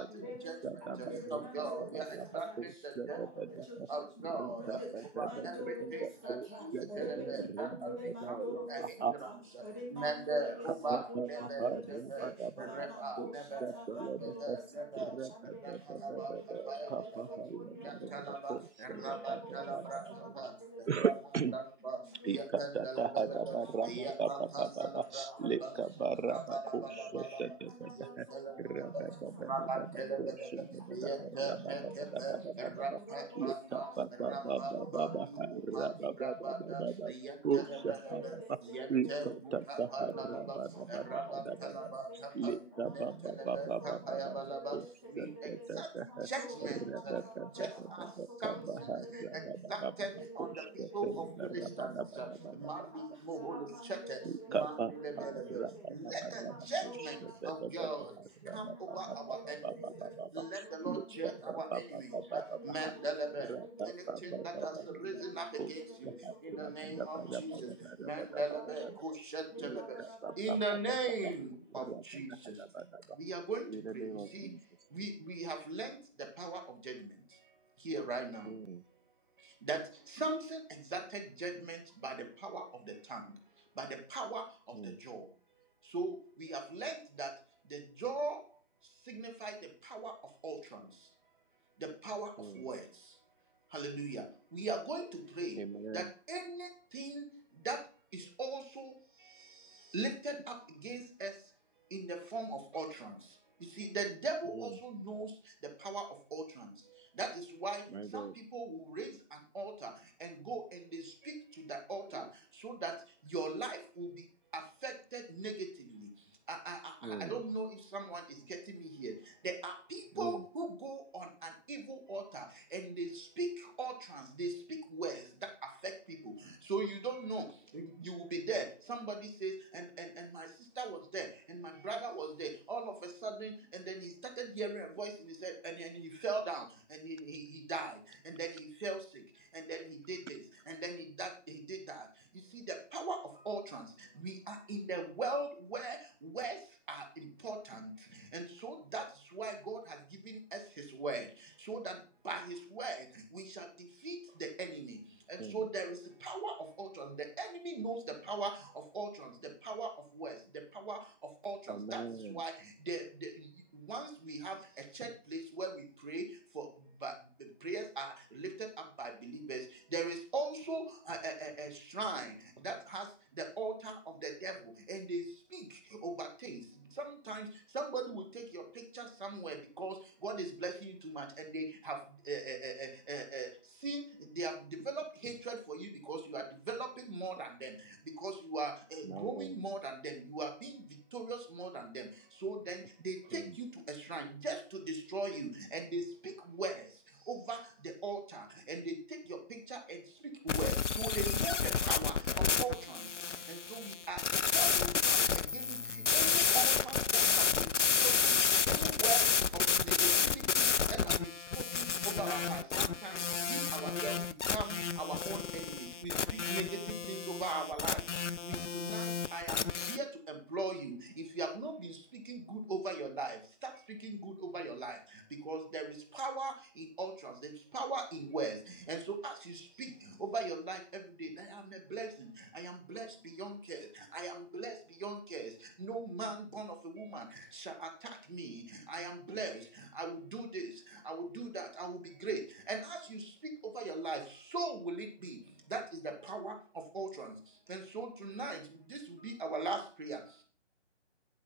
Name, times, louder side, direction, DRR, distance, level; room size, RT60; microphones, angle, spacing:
voice 1, 0.0-18.6 18.9-21.0 21.4-21.5 21.8-22.6 22.9-24.9 25.3-29.7 30.0-36.2 37.4-39.4 39.7-42.2 42.5-45.7 46.0-49.5 49.7-51.8 52.2-55.9 56.3-58.2 58.5-62.2 62.5-64.7 65.0-69.0 69.5-71.5, equal, 5° right, -3 dB, 0.9 m, -49 dB
voice 2, 0.6-3.5 4.2-5.7 6.0-6.5 6.7-7.8 8.2-9.1 10.7-12.9 13.2-13.3 13.6-14.6 15.0-18.2 18.5-20.3 20.9-21.6 22.2-28.3 28.6-31.1 31.4-33.0 33.4-38.2 38.9-41.8 42.3-44.4 44.7-44.9 45.2-46.3 46.7-49.9 50.4-52.7 54.2-56.5 57.4-57.9 58.4-60.4 60.8-62.6 63.5-65.2 65.6-65.7 66.0-68.4 68.8-68.9 69.6-70.6 71.8-72.2 72.6-73.0 73.7-74.6 78.5-78.8 84.7-85.0 92.4-92.6 95.6-96.1 104.5-104.7 107.9-108.3 112.1-112.2 117.0-117.4 120.1-120.4 155.4-155.6 161.7-162.4 189.1-189.5 193.3-193.4, right 6 dB, 70° right, 17 dB, 0.7 m, -39 dB
voice 3, 1.5-2.0 2.3-2.5 3.1-3.2 3.9-4.8 5.2-5.3 5.9-6.0 6.3-6.4 6.6-7.7 8.3-8.4 8.7-8.8 9.2-9.3 9.9-11.0 11.3-11.7 12.1-12.3 12.7-13.7 14.4-14.6 14.9-15.1 16.2-16.3 16.7-16.9 17.8-18.5 19.0-20.0 20.4-20.5 21.0-21.1 21.5-22.0 22.3-23.5 23.8-25.3 25.6-25.7 26.3-27.4 28.3-28.5 29.5-30.3 30.9-33.8 34.3-35.4 35.7-35.9 36.2-36.8 37.1-38.0 38.2-38.4 38.7-39.3 39.7-40.6 41.1-41.4 41.7-42.1 42.4-42.5 42.9-43.0 43.4-43.7 44.1-44.7 45.1-45.3 45.8-45.9 46.3-46.8 47.6-47.7 48.4-48.5 50.0-50.1 50.4-50.5 50.9-51.1 51.5-52.3 52.6-54.2 54.5-54.7 55.0-55.6 55.9-56.4 56.7-57.1 57.5-58.0 58.5-58.7 58.9-59.4 60.3-61.3 61.6-61.7 61.9-62.1 62.3-63.5 64.2-64.3 64.6-64.7 65.0-66.1 66.4-67.5 68.0-69.8 70.4-71.8 72.1-72.3 73.2-73.6 74.0-74.1 74.3-74.4 74.9-75.1 75.4-75.9 76.4-76.6 77.9-78.4 79.7-79.8 80.2-80.6 80.9-81.8 82.0-82.1 82.5-82.6 83.1-83.2 83.8-83.9 84.1-84.4 85.1-85.2 85.9-86.1 86.4-86.9 87.2-87.3 88.0-88.4 89.1-89.5 89.9-90.1 90.4-90.6 92.0-92.3 92.6-92.8 93.7-94.2 94.5-95.1 95.4-95.5 95.9-96.0 96.3-96.7 96.9-97.2 97.7-97.8 98.4-98.9 99.9-100.3 100.8-101.3 101.9-102.5 102.7-103.1 103.8-105.3 105.8-106.0 106.3-106.4 107.2-107.8 108.5-109.1 109.6-109.9 110.5-110.6 110.9-111.0 111.7-112.2 112.6-112.9 113.3-114.1 114.8-115.7 116.5-116.8 117.3-117.7 117.9-118.2 119.0-119.1 119.4-121.2 121.7-122.4 122.7-123.1 123.4-123.5 123.8-123.9 124.4-125.1 126.7-127.4 127.7-128.6 128.9-129.1 129.4-129.8 130.8-131.2 131.6-133.5 133.9-134.0 134.4-135.1 135.4-135.9 136.2-136.6 137.0-137.4 137.7-137.9 138.3-139.0 139.6-139.8 140.1-140.4 140.7-141.3 142.9-143.2 143.5-143.8 144.2-146.0 146.4-146.6 147.4-147.6 147.8-147.9 148.3-149.0 149.4-149.8 150.3-150.4 151.0-151.2 151.7-151.9 152.3-152.9 153.4-153.6 154.0-154.9 155.5-156.0 156.2-156.5 156.8-157.1 157.4-158.0 158.3-158.5 159.0-159.1 159.7-159.9 160.2-160.3 160.9-161.0 161.4-161.6 161.9-162.0 162.3-162.5 162.9-163.0 163.9-164.5 165.0-165.7 166.0-166.2 166.6-166.7 167.0-167.1 167.6-168.1 168.4-168.5 169.0-169.6 169.9-171.7 171.9-172.3 172.6-173.0 173.6-173.9 174.2-174.5 174.9-175.2 175.5-175.6 176.0-176.6 177.3-177.5 177.7-178.2 178.5-178.6 179.3-179.9 180.2-181.2 181.5-181.7 182.3-183.5 183.8-184.0 184.4-184.5 184.9-186.4 186.7-187.7 188.2-190.7 191.1-191.7 191.9-192.0 192.4-192.8 193.0-193.7 194.1-196.0 196.6-196.7 197.3-197.6 198.0-198.4 198.7-198.9 199.3-199.4 199.7-199.8 200.4-201.5 201.8-202.1 202.6-202.8 203.5-204.2 204.5-205.2 205.5-205.8 206.1-207.0 207.3-207.4 208.0-208.1 208.7-209.2 209.9-210.1 210.6-210.7 211.8-213.1 213.5-214.2 214.5-214.8 215.1-215.7 216.0-216.1 216.5-216.7 217.1-218.0 218.9-219.5 219.9-221.0 221.4-221.7 222.3-223.4 224.0-224.9 225.5-225.8 226.2-226.5 226.8-227.3 227.7-228.6 228.9-229.3 230.2-230.8 231.2-231.3 231.9-232.1 232.5-233.0 233.4-233.8 234.1-234.7 235.0-235.5 235.8-236.7 237.0-237.2 237.7-237.8 238.3-238.6 238.9-239.5 240.0-240.7 241.1-242.0 242.2-242.4 242.7-242.8 243.1-243.2 243.8-244.2 244.5-245.4 245.7-245.8 246.3-246.5 246.9-247.3 247.7-248.6 248.9-250.2, right 3 dB, 40° right, 5 dB, 2.3 m, -39 dB
sound 1, 200.5-220.0, left 6 dB, 75° left, 0.6 m, -31 dB
8.5 x 8.3 x 4.4 m, 0.36 s
figure-of-eight pair, 155°, 36 cm